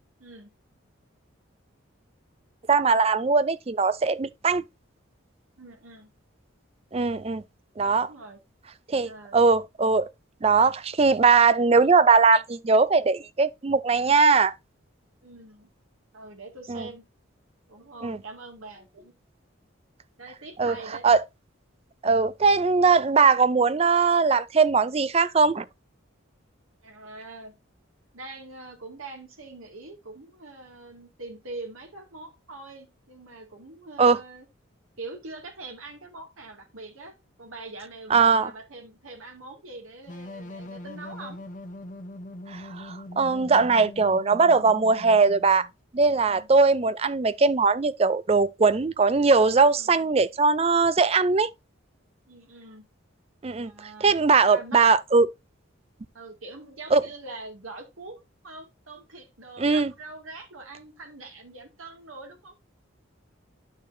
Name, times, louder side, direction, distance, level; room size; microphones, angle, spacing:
voice 1, 2.7-4.6 6.9-7.4 7.8-8.1 8.9-10.1 10.4-14.5 16.7-16.9 18.0-18.2 20.6-20.7 21.0-21.2 22.0-25.6 34.0-34.2 38.1-38.5 42.5-45.7 45.9-51.5 53.4-53.7 54.0-55.3 56.9-57.0 59.6-59.9, right 4 dB, 30° right, 0.4 m, -20 dB
voice 2, 5.6-6.1 8.0-8.4 9.0-9.4 15.2-15.7 16.1-17.0 17.7-19.1 20.2-21.1 26.8-27.5 28.1-34.5 35.0-41.4 46.2-46.5 49.7-50.0 52.3-52.8 53.6-54.1 54.5-54.9 56.1-62.5, right 3 dB, 85° right, 2.4 m, -43 dB
sound 1, 40.1-45.7, left 1 dB, 40° left, 0.8 m, -41 dB
10.0 x 6.4 x 2.7 m
head